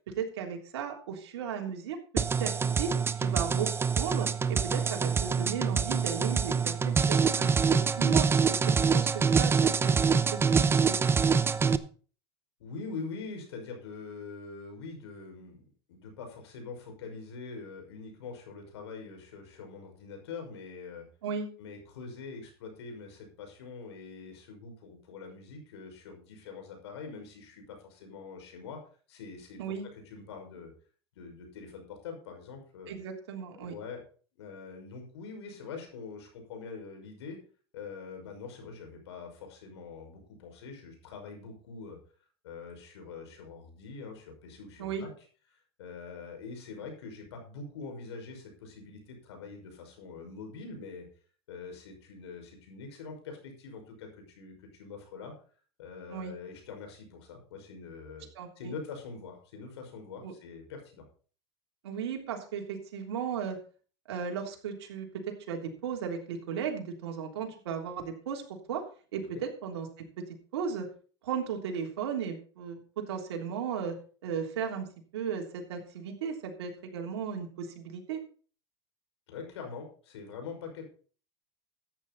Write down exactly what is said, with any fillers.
peut-être qu'avec ça, au fur et à mesure, petit à petit, tu vas reprendre et peut-être ça va te donner l'envie d'aller d'exercer cette pratique. Dis-moi, qu'est-ce que tu penses que ça, ça serait quelque chose qui pourrait t'aider? Oui, oui, oui, c'est-à-dire de oui, de de pas forcément focaliser, heu, uniquement sur le travail, heu, sur sur mon ordinateur, mais heu, Oui, mais creuser, exploiter me cette passion et ce goût pour pour la musique, heu, sur différents appareils, même si je suis pas forcément chez moi. C'est c'est pour ça oui, que tu me parles de de de téléphone portable, par exemple, heu, exactement, oui. ouais, heu, donc oui, oui, c'est vrai, je com je comprends bien, heu, l'idée. Heu, maintenant, c'est vrai, j'y avais pas forcément beaucoup pensé. Je je travaille beaucoup, heu heu, sur, heu, sur ordi, hein, sur P C ou sur Oui, Mac, heu et c'est vrai que j'ai pas beaucoup envisagé cette possibilité de travailler de façon, heu, mobile, mais heu, c'est une, c'est une excellente perspective en tout cas que tu que tu m'offres là, oui, heu et je te remercie pour ça. Ouais, c'est je une, t'en c'est une prie. autre façon de voir, c'est une autre façon de voir, c'est pertinent. Oui, parce qu'effectivement, heu heu, lorsque tu peut-être tu as des pauses avec les collègues, de temps en temps, tu peux avoir des pauses pour toi et Oui, peut-être pendant ces petites pauses, prendre ton téléphone et po potentiellement, heu heu, faire un petit peu, heu, cette activité. Ça peut être également une possibilité. ouais, clairement, c'est vraiment pas quelque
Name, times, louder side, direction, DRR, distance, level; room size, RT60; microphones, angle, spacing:
voice 1, 0.2-2.5 2.8-2.9 3.2-11.0 21.2-21.5 29.6-29.9 32.9-33.7 44.8-45.0 56.1-56.3 58.4-58.8 60.2-60.3 61.8-63.6 64.1-68.4 68.7-68.8 69.1-70.2 70.5-70.9 71.2-74.0 74.2-74.9 75.1-78.2, right 7 dB, 85° right, 2 dB, 3.3 m, -36 dB
sound 1, 2.2-11.8, right 5 dB, 15° right, 0.8 m, -25 dB
voice 2, 12.6-15.6 15.9-21.1 21.6-28.8 29.1-30.7 31.2-32.9 33.6-34.0 34.4-37.4 37.7-42.0 42.4-45.1 45.5-51.1 51.5-55.3 55.8-58.3 58.6-61.1 69.2-69.4 79.3-80.8, left 4 dB, 85° left, 4 dB, 5.7 m, -44 dB
13.5 x 9.6 x 4.2 m, 0.40 s
supercardioid pair, 115°, 14 cm